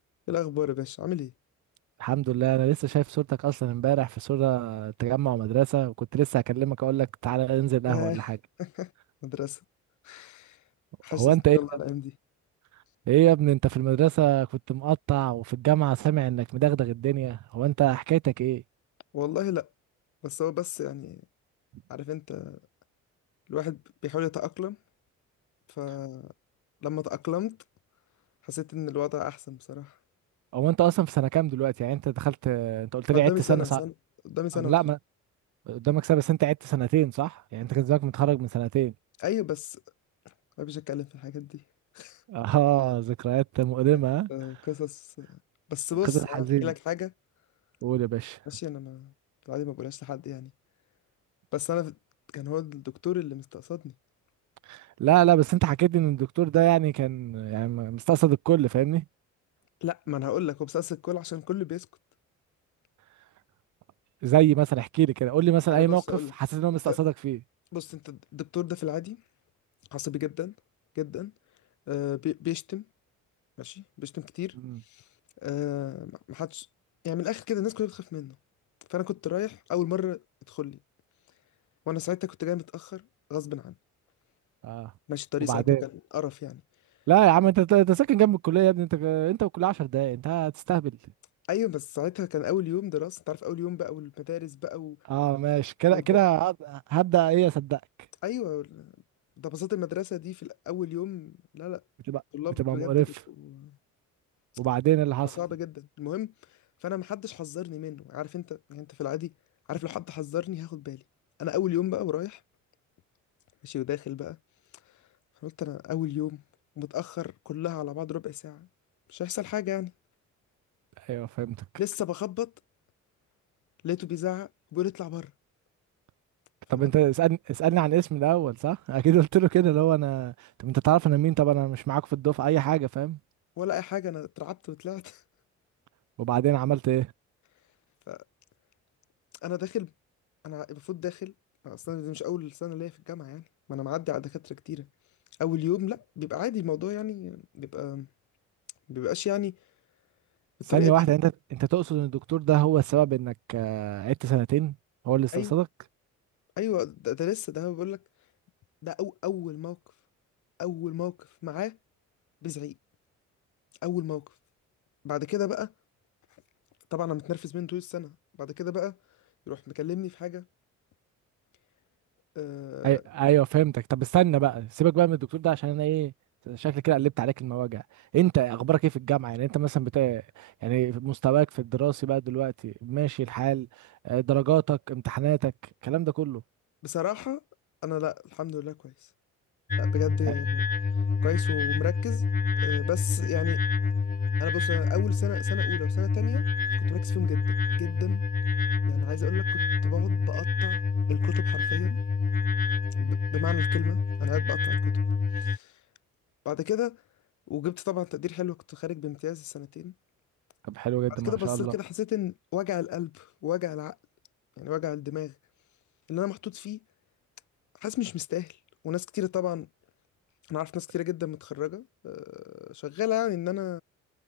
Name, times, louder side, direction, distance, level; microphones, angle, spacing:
voice 1, 0.3-1.3 7.9-8.2 8.6-8.9 9.2-9.6 10.0-10.6 11.0-12.2 19.1-19.7 20.2-21.2 21.9-22.6 23.5-24.8 25.8-26.3 26.8-27.6 28.4-29.9 33.1-33.9 34.2-34.7 39.2-39.8 40.6-41.6 41.9-42.2 44.3-45.4 45.7-47.1 48.5-49.1 49.5-50.5 51.5-51.9 52.3-53.9 59.8-61.9 65.7-66.3 66.9-67.0 67.7-69.2 69.9-70.5 71.0-71.3 71.9-72.8 73.6-74.5 75.4-76.7 77.0-78.3 78.9-80.2 80.5-80.8 81.9-83.0 83.3-83.7 85.1-86.6 91.5-95.0 95.9-96.2 98.2-98.9 99.4-101.8 102.3-103.1 103.4-103.7 105.4-106.3 106.8-109.3 109.7-111.0 111.4-112.4 113.6-114.4 115.4-116.4 116.8-118.7 119.1-119.9 121.8-122.5 123.8-125.3 126.7-126.9 133.6-135.2 138.1-138.2 139.4-139.9 140.4-141.3 141.6-143.4 143.7-144.9 145.4-148.1 148.9-149.6 150.7-150.9 155.3-155.5 156.6-158.0 158.8-159.8 160.6-161.2 161.4-161.8 162.4-162.7 163.8-164.3 165.0-165.7 166.9-169.0 169.5-170.4 172.3-173.0 186.8-187.4 187.8-188.9 189.8-190.6 191.2-192.2 192.6-193.6 194.4-196.4 196.9-197.4 197.7-198.2 198.9-200.8 201.1-202.0 203.0-204.8 205.4-205.7 206.4-207.0 207.5-209.9 211.2-213.9 214.6-215.3 216.1-216.8 217.8-218.6 218.8-219.7 220.5-223.8, left 13 dB, 70° left, 1.3 m, -32 dB
voice 2, 2.0-8.4 11.2-11.6 13.1-18.6 30.5-33.8 34.5-35.0 35.7-38.9 42.3-44.3 46.0-46.7 47.8-48.4 54.7-59.0 64.2-67.4 74.6-74.8 84.6-84.9 85.4-85.8 87.1-90.9 95.1-97.8 102.1-102.2 102.6-103.1 104.6-105.4 121.1-121.6 126.7-130.3 130.6-133.2 136.2-137.1 150.7-154.7 155.0-155.7 172.8-176.1 176.5-177.8 178.1-183.7 184.0-185.5 185.8-186.4 210.7-211.7, right 14 dB, 75° right, 1.0 m, -24 dB
sound 1, 189.7-205.6, left 5 dB, 30° left, 1.8 m, -27 dB
cardioid pair, 90°, 30 cm